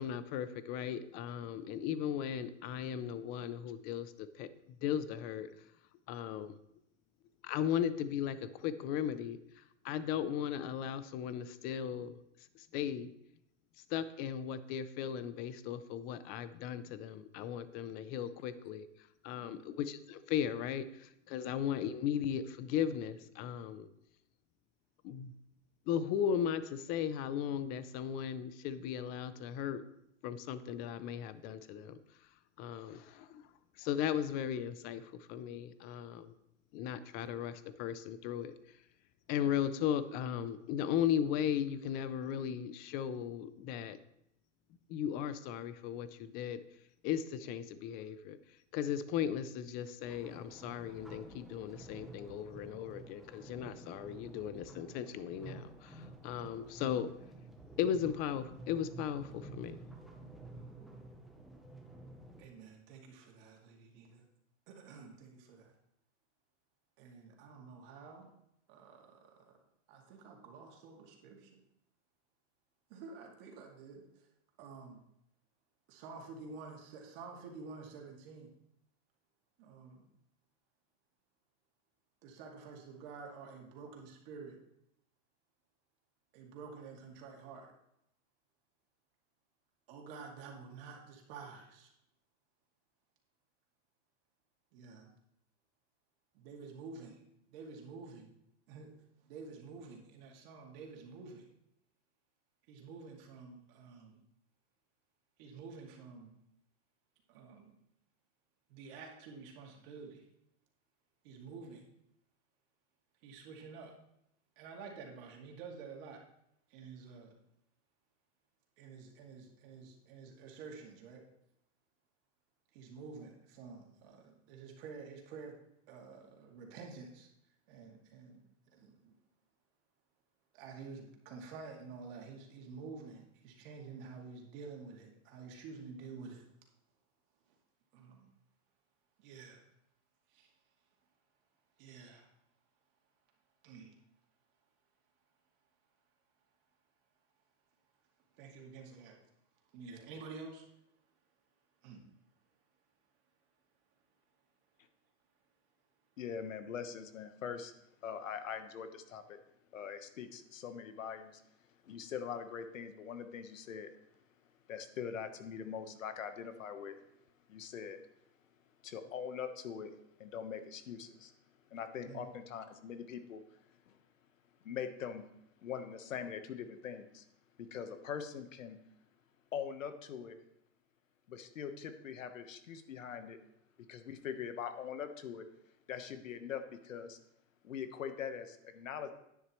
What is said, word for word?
not perfect, right? Um, and even when I am the one who deals the pe- deals the hurt, um, I want it to be like a quick remedy. I don't want to allow someone to still s- stay stuck in what they're feeling based off of what I've done to them. I want them to heal quickly, um, which isn't fair, right? Because I want immediate forgiveness. Um, but who am I to say how long that someone should be allowed to hurt from something that I may have done to them? Um, so that was very insightful for me. Um, not try to rush the person through it. And real talk, um, the only way you can ever really show that you are sorry for what you did is to change the behavior. Because it's pointless to just say, I'm sorry, and then keep doing the same thing over and over again because you're not sorry. You're doing this intentionally now. Um, so it was empower- It was powerful for me. Amen. Thank you for that, Lady Nina. Thank you for that. And I don't know how. Uh, I think I glossed over scripture. I think I did. Um, Psalm fifty-one and se- Psalm fifty-one and seventeen. Um, the sacrifices of God are a broken spirit, a broken and contrite heart. Oh God, that will not despise. Yeah, David's moving. David's moving. David's moving in that psalm. David's moving. He's moving from. Um, he's moving from um, the act to responsibility. He's moving. He's switching up, and I like that about him. He does that a lot in his uh in his in his in his in his assertions. Right. He's moving from uh, his prayer. His prayer uh, repentance and and. and as he was confronted and all that, he's he's moving. He's changing how he's dealing with it, how he's choosing to deal with it. Um, yeah, yeah. Mm. Thank you again for that. Yeah. Anybody else? Mm. Yeah, man, blessings, man. First, uh, I, I enjoyed this topic. Uh, it speaks so many volumes. You said a lot of great things, but one of the things you said that stood out to me the most that I could identify with, you said to own up to it and don't make excuses. And I think oftentimes many people make them one and the same, and they're two different things. Because a person can own up to it, but still typically have an excuse behind it because we figure if I own up to it, that should be enough because we equate that as acknowledgement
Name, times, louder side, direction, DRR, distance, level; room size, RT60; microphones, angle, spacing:
voice 1, 0.0-4.5 4.8-5.5 6.1-6.5 7.4-12.1 12.6-13.1 13.9-18.9 19.2-23.9 25.0-25.3 25.9-29.8 30.2-32.0 32.6-33.4 33.8-36.3 36.7-38.6 39.3-44.0 44.9-46.6 47.0-48.4 48.7-57.1 57.8-59.8, left 9 dB, 25° left, 14 dB, 0.4 m, -36 dB
sound 1, 50.0-62.5, right 2 dB, ahead, 0.8 m, -51 dB
voice 2, 62.4-64.2 64.7-65.7 67.0-68.3 68.7-69.5 69.9-71.6 72.9-74.2 74.6-75.0 75.9-78.5 79.6-80.1 82.2-84.6 86.3-87.7 89.9-91.9 94.7-95.1 96.3-97.2 97.5-98.3 98.7-98.9 99.2-101.5 102.7-104.1 105.4-106.4 107.3-107.7 108.7-110.2 111.2-111.8 113.2-114.0 114.6-116.2 116.7-117.4 118.8-121.2 122.7-125.5 125.9-127.3 127.7-128.4 128.7-129.1 130.5-136.4 137.9-138.3 139.2-139.6 140.3-140.5 141.8-142.3 143.6-143.9 148.4-149.2 149.7-150.7 151.8-152.1 172.1-172.3, right 4 dB, 45° right, 0 dB, 2.5 m, -50 dB
voice 3, 156.2-157.7 158.0-159.4 159.7-161.4 161.8-163.9 164.7-167.0 167.5-168.0 168.8-169.9 170.2-171.3 171.7-173.4 173.7-174.0 174.6-175.3 175.6-177.2 177.6-178.8 179.5-180.4 181.3-183.4 183.9-185.5 185.9-187.2 187.6-189.1, left 7 dB, 85° left, 9 dB, 1.3 m, -42 dB
10.5 x 10.0 x 3.1 m, 0.78 s
hypercardioid pair, 140°, 38 cm